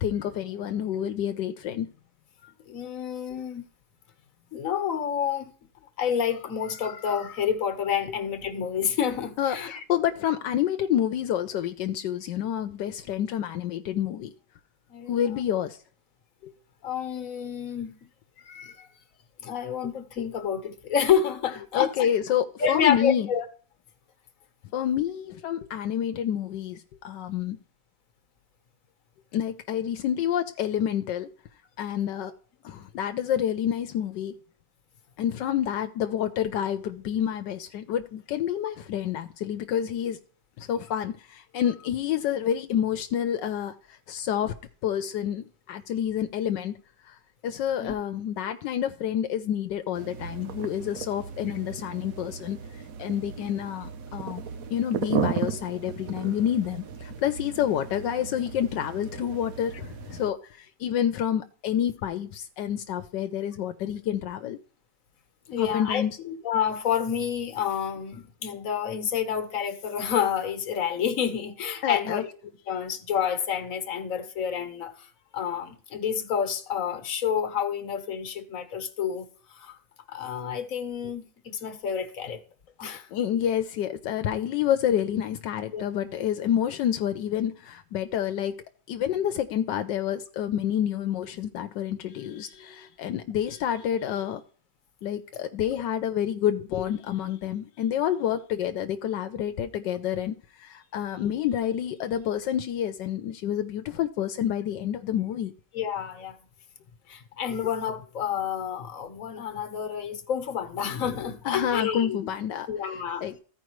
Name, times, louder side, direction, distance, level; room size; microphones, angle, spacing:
voice 1, 0.0-1.9 9.4-14.3 15.1-15.8 16.4-16.5 21.7-23.3 24.7-27.6 29.3-31.3 31.8-32.4 32.6-34.4 35.2-40.2 40.6-44.5 44.8-46.7 47.0-54.4 54.7-64.6 65.6-66.2 71.8-72.2 83.1-94.4 95.0-105.5 111.4-113.4, left 10 dB, 80° left, 1.3 m, -28 dB
voice 2, 2.7-3.6 4.5-5.5 6.0-9.8 14.9-15.1 16.8-18.0 18.4-18.9 19.4-22.1 22.6-23.4 47.8-47.9 65.5-72.3 72.7-79.8 80.1-82.4 82.8-83.1 85.7-86.1 105.7-106.4 107.1-112.2 112.7-113.3, left 8 dB, 50° left, 1.5 m, -29 dB
sound 1, 49.9-60.3, right 7 dB, 60° right, 1.2 m, -35 dB
15.0 x 5.0 x 3.0 m
omnidirectional pair, 1.9 m